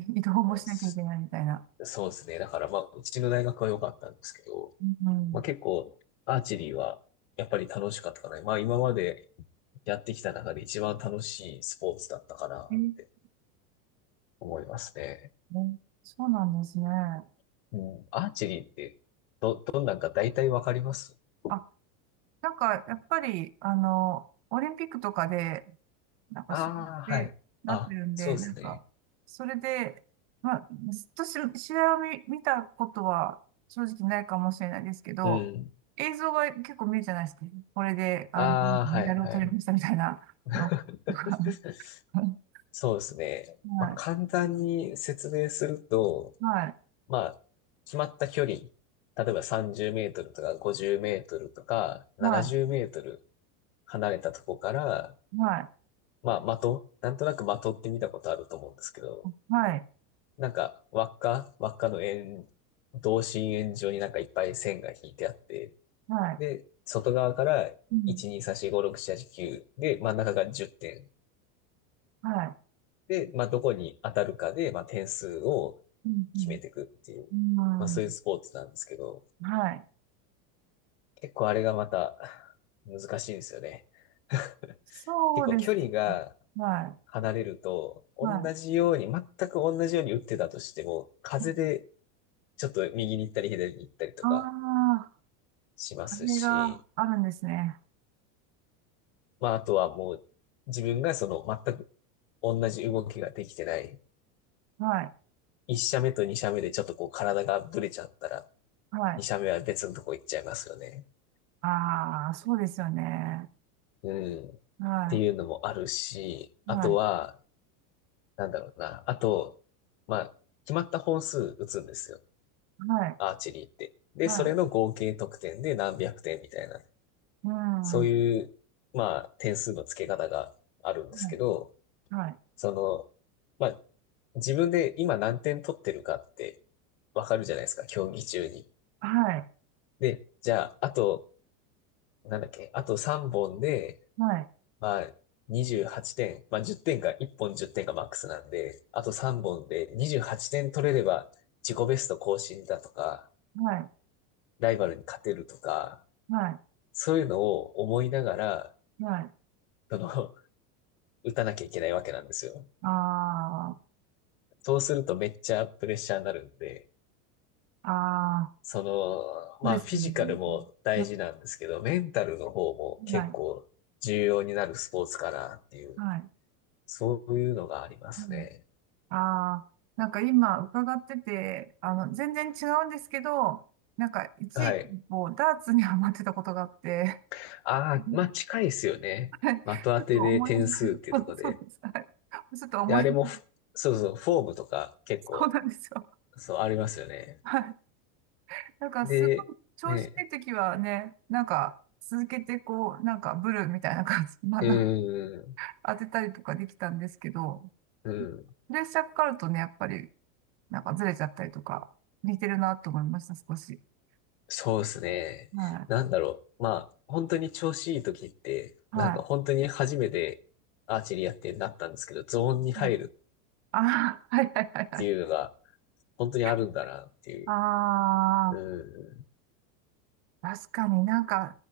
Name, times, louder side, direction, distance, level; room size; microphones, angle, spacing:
voice 1, 0.0-1.6 4.8-5.4 12.7-12.9 15.5-15.8 16.2-17.2 21.5-21.6 22.4-24.2 24.5-25.6 26.3-26.6 27.1-27.3 27.6-28.8 29.3-29.9 30.4-33.4 33.8-35.4 36.0-40.2 40.6-40.7 41.1-41.6 42.1-42.4 43.6-44.0 46.4-46.7 52.2-52.5 55.3-55.7 59.2-59.8 66.1-66.4 67.9-68.2 72.2-72.5 76.0-76.6 77.3-78.0 79.4-79.8 85.1-85.7 86.6-86.9 88.2-88.5 91.4-91.5 94.2-95.1 96.1-97.8 104.8-105.1 108.9-109.2 111.6-113.5 114.8-115.2 116.7-116.9 122.8-123.2 124.2-124.5 127.4-128.1 131.2-131.4 132.1-132.4 139.0-139.5 144.2-144.5 153.6-153.9 156.3-156.6 159.0-159.3 162.8-163.7 167.8-168.5 169.6-170.6 171.0-171.1 173.0-173.3 176.0-176.3 178.2-178.5 179.1-179.6 180.0-183.6 184.0-187.2 188.1-188.2 189.4-189.8 190.1-191.6 191.8-192.1 192.3-193.1 195.3-196.0 197.4-197.7 198.5-199.1 199.8-201.7 202.1-204.8 205.6-207.7 208.7-210.1 210.7-211.8 212.2-213.8 215.5-215.9 218.9-219.2 222.8-222.9 223.7-225.0 226.4-226.5 227.5-228.6 230.4-231.5, right 20 dB, 45° right, 0.8 m, -29 dB
voice 2, 1.8-4.7 5.3-5.9 6.3-7.0 7.4-9.2 9.9-12.8 14.4-15.3 17.7-18.9 19.4-21.1 21.4-21.5 26.5-27.3 27.7-27.9 28.2-28.8 35.2-35.7 38.4-39.5 40.5-41.2 41.4-41.9 42.7-43.6 43.8-46.3 47.1-47.3 47.9-48.7 49.2-53.2 53.9-55.1 56.2-59.2 60.4-62.5 62.9-65.7 66.4-66.6 66.9-67.7 68.2-71.0 73.1-75.7 76.5-77.3 77.8-79.2 81.2-82.5 82.9-83.8 84.3-85.0 85.5-86.3 87.1-91.9 92.6-94.4 95.8-96.7 99.4-100.2 100.7-101.8 102.4-104.0 105.7-108.4 109.2-111.0 114.0-114.6 115.1-117.3 118.4-119.5 120.1-120.3 120.7-122.2 123.2-123.9 124.2-126.8 127.9-128.5 128.9-130.5 130.8-131.7 132.6-133.1 133.6-133.8 134.3-136.6 137.2-138.6 140.0-141.2 142.2-143.9 144.8-145.1 145.5-151.3 151.6-153.2 154.6-156.0 157.0-158.7 159.9-160.3 161.2-162.6 164.6-166.8 168.7-173.6 174.0-176.0 176.9-178.6 184.6-184.9 187.3-189.3 189.7-191.5 192.9-193.4 193.7-195.4 196.4-197.4 199.0-199.4 199.8-200.1 204.6-205.6 208.0-208.4 214.5-220.4 220.9-223.1 225.0-225.5 226.2-227.5 228.5-229.2, left 14 dB, 45° left, 0.7 m, -31 dB
21.0 x 14.5 x 2.4 m
supercardioid pair, 175°, 45 cm